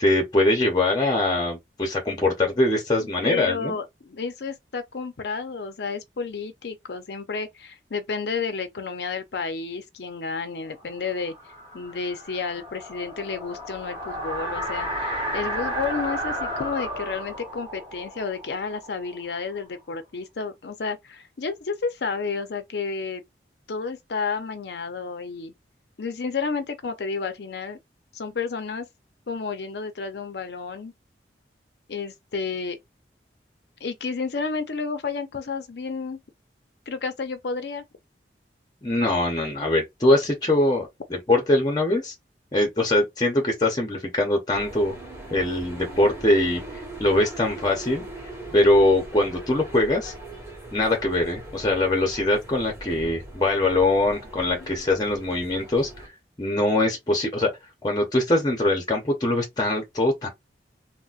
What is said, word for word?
te puede llevar a, pues, a comportarte de estas maneras, ¿no? Pero eso está comprado, o sea, es político, siempre depende de la economía del país, quién gane, depende de, de si al presidente le guste o no el fútbol, o sea, el fútbol no es así como de que realmente competencia o de que, ah, las habilidades del deportista, o sea, ya, ya se sabe, o sea, que todo está amañado y y sinceramente, como te digo, al final son personas como yendo detrás de un balón, este, y que sinceramente luego fallan cosas bien, creo que hasta yo podría. No, no, no. A ver, ¿tú has hecho deporte alguna vez? Eh, o sea, siento que estás simplificando tanto el deporte y lo ves tan fácil, pero cuando tú lo juegas, nada que ver, ¿eh? O sea, la velocidad con la que va el balón, con la que se hacen los movimientos, no es posible. O sea, cuando tú estás dentro del campo, tú lo ves tan, todo tan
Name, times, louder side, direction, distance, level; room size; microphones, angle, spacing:
voice 1, 0.0-3.7 38.8-42.1 42.5-45.0 45.3-46.6 47.0-48.0 48.5-50.1 50.7-55.9 56.4-57.5 57.8-60.3, left 1 dB, 20° left, 0.6 m, -22 dB
voice 2, 3.0-11.3 11.7-23.2 23.7-25.5 26.0-27.8 28.1-28.9 29.3-30.9 31.9-32.8 33.8-36.2 36.9-37.8 54.6-54.8, left 4 dB, 70° left, 0.6 m, -31 dB
sound 1, 10.8-19.6, equal, 30° right, 1.6 m, -33 dB
sound 2, 44.5-56.1, right 1 dB, 15° right, 1.2 m, -40 dB
3.8 x 2.1 x 2.4 m
head